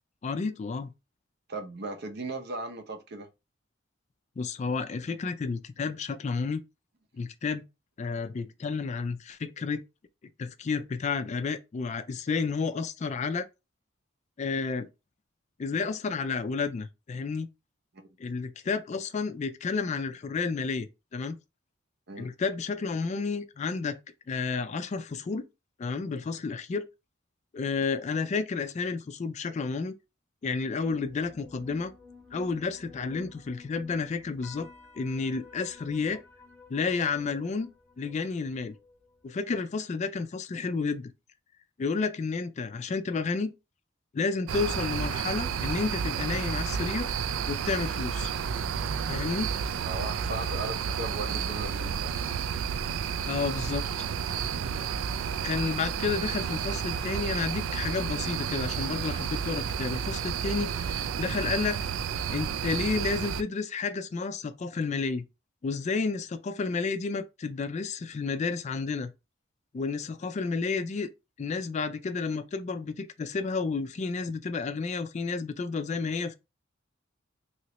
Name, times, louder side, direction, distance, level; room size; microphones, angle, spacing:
voice 1, 0.2-0.9 4.4-6.6 7.1-7.6 8.0-9.8 10.4-13.5 14.4-14.9 15.6-17.5 18.2-21.4 22.2-24.0 24.3-25.5 25.8-26.9 27.5-29.9 30.4-31.9 32.3-34.7 35.0-36.2 36.7-37.7 38.0-38.7 39.2-41.1 41.8-43.5 44.1-47.1 47.5-48.3 49.1-49.5 53.3-53.9 55.4-61.8 62.3-65.2 65.6-69.1 69.7-71.1 71.4-76.3, left 4 dB, 35° left, 0.3 m, -31 dB
voice 2, 1.5-3.3 17.9-18.1 22.1-22.3 49.8-52.1, right 2 dB, 55° right, 0.7 m, -37 dB
sound 1, 30.8-39.4, left 4 dB, 10° left, 0.8 m, -52 dB
sound 2, 44.5-63.4, right 7 dB, 85° right, 0.3 m, -31 dB
3.1 x 2.9 x 3.0 m
head